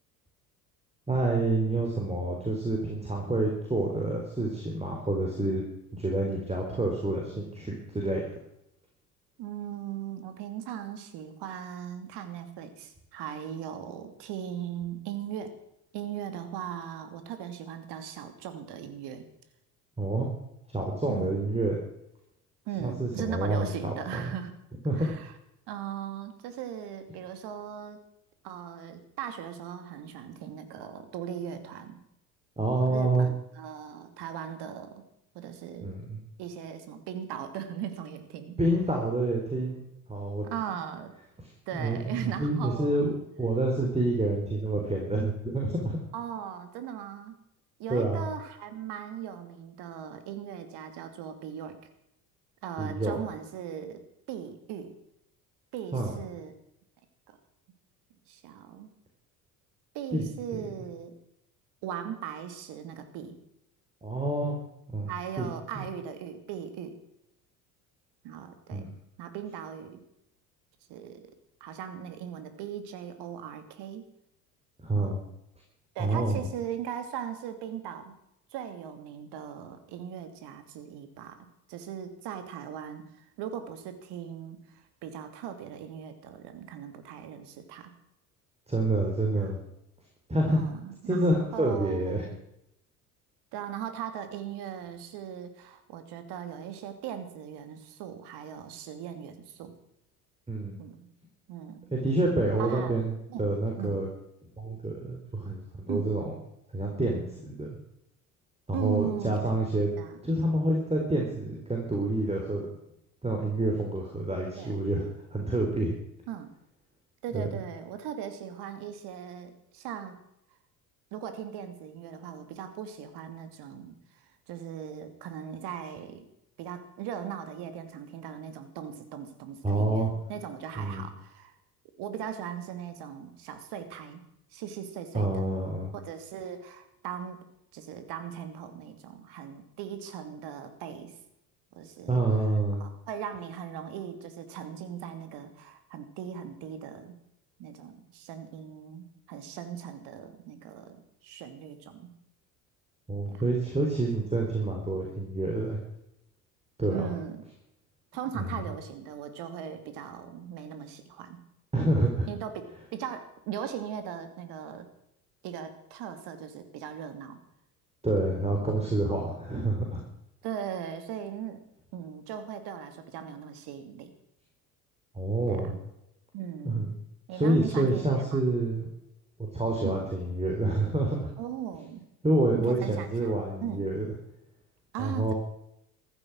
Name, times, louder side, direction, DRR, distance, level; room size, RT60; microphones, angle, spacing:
voice 1, 1.1-5.6 5.9-8.2 20.0-20.3 20.7-21.7 22.8-24.3 24.8-25.2 32.6-33.3 35.8-36.2 38.6-39.8 40.1-40.5 41.7-46.0 47.9-48.2 52.8-53.2 55.9-56.1 60.1-60.6 64.0-64.6 64.9-65.1 65.4-65.5 65.7-65.9 68.7-68.9 74.8-75.2 76.0-76.4 88.7-89.6 90.3-90.6 91.1-92.2 100.5-100.8 101.9-103.1 103.4-104.1 104.6-106.2 106.7-107.8 108.7-109.9 110.2-112.7 113.2-115.9 117.3-117.5 129.6-130.1 130.8-131.1 135.1-135.9 142.1-142.8 153.1-155.8 156.8-157.1 158.3-158.6 161.7-162.3 168.0-170.0 175.1-175.7 176.6-176.9 177.3-178.9 179.4-181.3 182.2-184.1 185.0-185.3, right 2 dB, 15° right, 1 dB, 4.3 m, -28 dB
voice 2, 9.4-15.6 15.9-19.3 21.1-21.4 22.7-24.6 25.0-25.3 25.7-28.0 28.4-32.0 32.7-35.0 35.3-36.0 36.4-38.6 40.4-41.1 41.7-43.0 46.1-47.4 47.8-51.8 52.6-55.0 55.7-56.5 57.3-57.4 58.3-58.9 59.9-61.2 61.8-63.4 65.1-67.0 68.2-68.8 69.2-70.0 70.9-71.3 71.6-74.1 75.0-75.1 75.9-78.1 78.5-87.9 89.3-89.5 90.5-91.2 91.5-92.4 93.5-99.7 100.8-101.1 101.5-101.9 102.6-102.9 103.3-103.5 103.8-104.0 105.9-106.2 108.7-109.4 109.9-110.2 114.6-114.8 116.3-116.5 117.2-120.2 121.1-126.3 126.6-131.5 132.0-134.2 134.5-135.5 135.9-137.4 137.7-141.2 141.7-142.2 142.8-147.2 147.6-152.1 153.3-153.4 156.9-157.4 158.1-161.4 162.3-164.9 165.4-167.4 169.1-169.3 170.4-171.6 171.9-174.1 175.5-175.8 176.3-176.9 177.3-178.4 179.8-180.1 181.4-182.0 182.5-183.9 184.9-185.3, right 9 dB, 60° right, 9 dB, 2.7 m, -39 dB
15.0 x 12.5 x 6.3 m, 0.79 s
hypercardioid pair, 70°, 45 cm